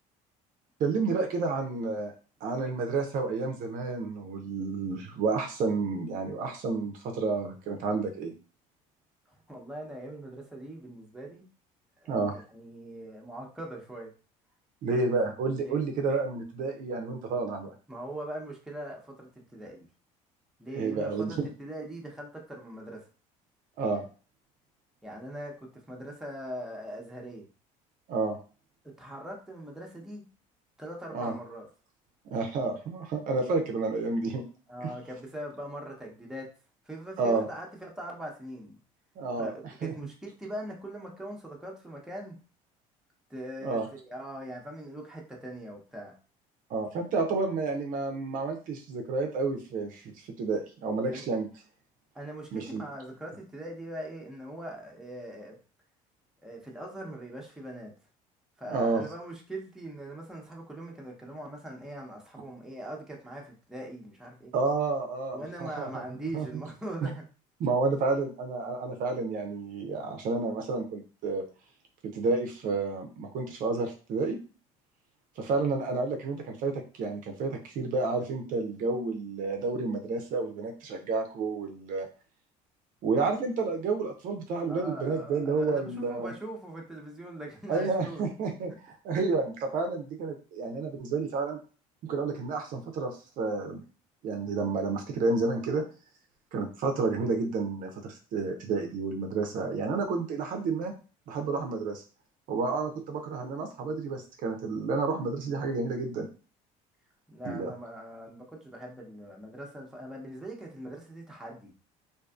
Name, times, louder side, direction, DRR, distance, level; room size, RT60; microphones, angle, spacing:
voice 1, 0.8-2.1 2.4-8.3 12.1-12.3 14.8-17.7 20.7-21.5 23.8-24.1 28.1-28.4 31.1-31.3 32.3-34.4 34.8-34.9 37.2-37.5 39.2-39.5 39.8-39.9 43.6-43.9 46.7-50.0 50.4-51.5 52.5-52.8 58.7-59.0 64.5-66.0 66.3-66.4 67.0-67.1 67.6-71.4 72.1-74.4 75.4-82.1 83.0-86.3 87.7-91.6 92.0-93.8 94.2-95.8 96.5-100.9 101.3-102.0 102.5-106.3 107.4-107.7, right 3 dB, 60° right, 3 dB, 0.6 m, -30 dB
voice 2, 9.5-11.5 12.0-14.1 15.6-15.8 17.9-19.9 20.6-23.0 25.0-27.5 28.8-30.3 30.8-31.7 34.7-36.5 36.8-38.8 39.4-42.4 43.3-46.2 51.1-51.2 52.1-55.6 56.4-57.9 58.6-64.5 65.3-67.2 84.7-88.3 88.7-88.8 89.1-89.4 107.3-111.7, right 1 dB, 5° right, -1 dB, 0.8 m, -41 dB
2.6 x 2.4 x 2.4 m, 0.36 s
supercardioid pair, 90°, 16 cm